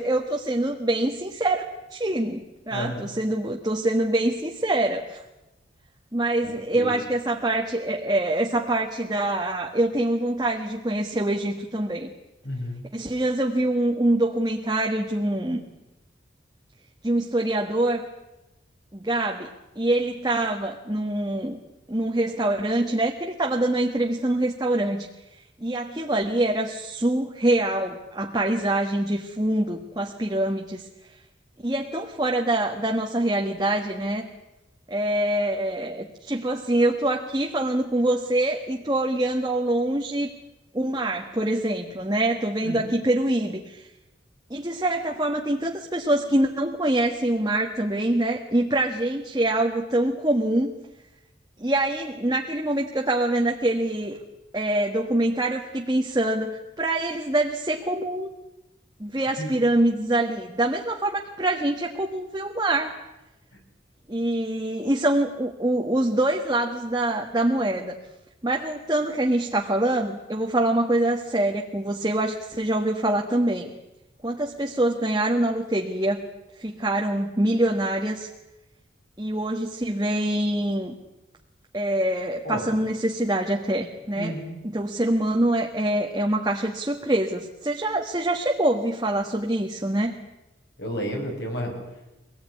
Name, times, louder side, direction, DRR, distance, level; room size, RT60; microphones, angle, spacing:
voice 1, 0.0-1.6 1.9-5.2 6.1-12.1 12.9-15.6 17.0-18.1 18.9-19.5 19.7-21.6 21.9-25.1 25.6-30.9 31.6-34.3 34.9-40.3 40.7-43.9 44.5-50.7 51.6-54.2 54.5-58.3 59.0-63.0 64.1-67.9 68.4-73.7 74.2-76.3 76.6-78.3 79.2-80.9 81.7-84.3 84.7-90.1, right 1 dB, 20° right, 0 dB, 1.6 m, -25 dB
voice 2, 2.7-3.1 6.4-6.9 12.4-12.8 42.6-42.9 59.4-59.5 82.4-82.7 84.2-84.6 90.8-91.8, equal, 60° left, 2 dB, 6.5 m, -32 dB
24.5 x 19.0 x 9.7 m, 1.0 s
head